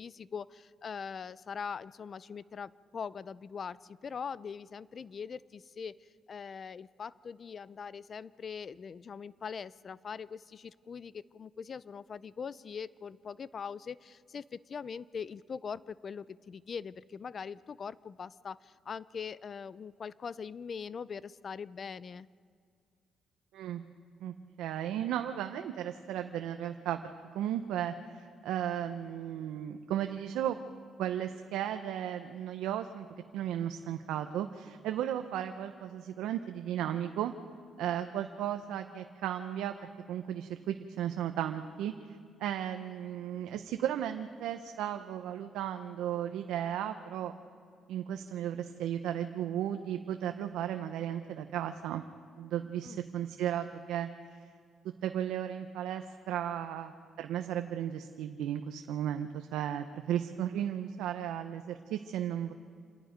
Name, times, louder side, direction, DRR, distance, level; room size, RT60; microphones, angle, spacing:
voice 1, 0.0-22.3 52.8-53.0, left 6 dB, 45° left, 19 dB, 0.5 m, -42 dB
voice 2, 24.2-27.0 27.3-30.6 31.0-33.1 33.3-37.3 37.8-39.8 40.1-47.3 47.9-52.0 52.4-54.1 55.0-56.9 57.2-62.5, right 10 dB, 90° right, 6 dB, 0.8 m, -35 dB
27.5 x 18.5 x 5.2 m, 2.2 s
cardioid pair, 90°, 0 cm